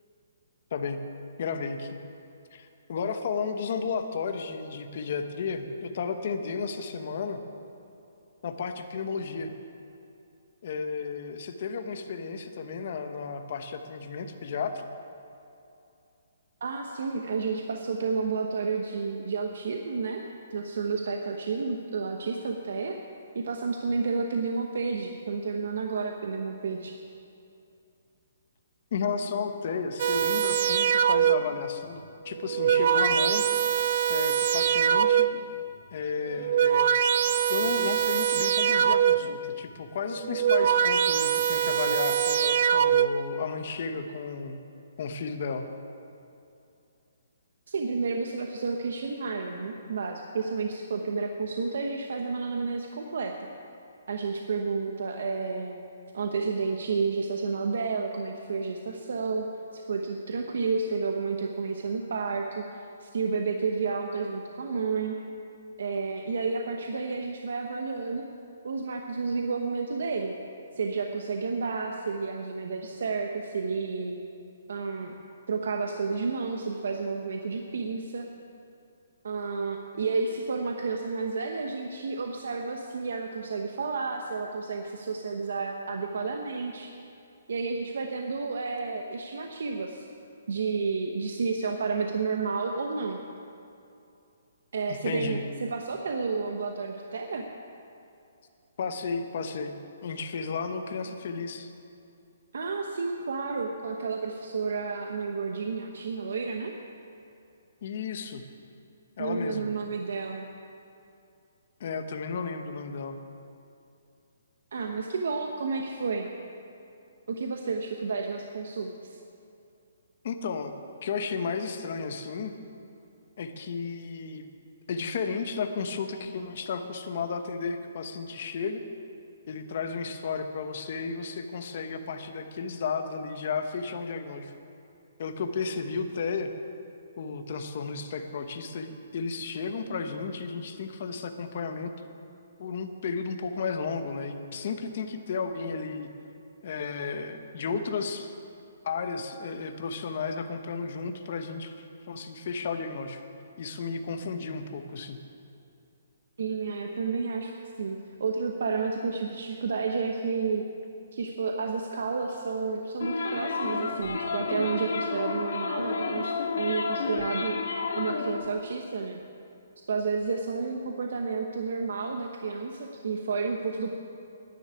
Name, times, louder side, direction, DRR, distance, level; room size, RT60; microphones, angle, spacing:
voice 1, 1.4-2.0 2.5-7.4 8.4-9.5 10.6-14.7 28.9-33.4 34.1-35.3 35.9-36.9 37.5-44.6 45.0-45.6 94.9-95.4 98.8-99.7 100.0-101.7 107.8-108.4 109.2-109.7 111.8-113.2 120.2-120.7 121.0-122.5 123.4-124.5 124.9-128.8 129.5-134.5 135.2-136.5 137.2-141.9 142.6-146.1 146.6-148.3 148.8-151.8 152.1-153.2 153.6-155.2, left 5 dB, 40° left, 7 dB, 1.0 m, -33 dB
voice 2, 16.6-20.2 20.5-23.0 23.3-27.0 47.7-53.3 54.1-55.8 56.1-59.5 59.7-65.2 65.8-68.2 68.6-70.3 70.8-74.2 74.7-75.1 75.5-78.3 79.2-86.9 87.5-90.0 90.5-93.2 94.7-97.4 102.5-106.7 109.2-110.5 114.7-116.3 117.3-119.2 156.4-157.5 157.8-160.7 161.1-167.6 167.9-169.2 169.9-173.9, right 4 dB, 65° right, 3 dB, 0.9 m, -31 dB
sound 1, 30.0-31.6 32.4-35.5 36.3-39.4 40.2-43.1, right 9 dB, 40° right, 0.4 m, -23 dB
sound 2, 163.0-168.5, left 4 dB, 60° left, 1.2 m, -31 dB
10.5 x 10.0 x 9.6 m, 2.6 s
hypercardioid pair, 175°, 0 cm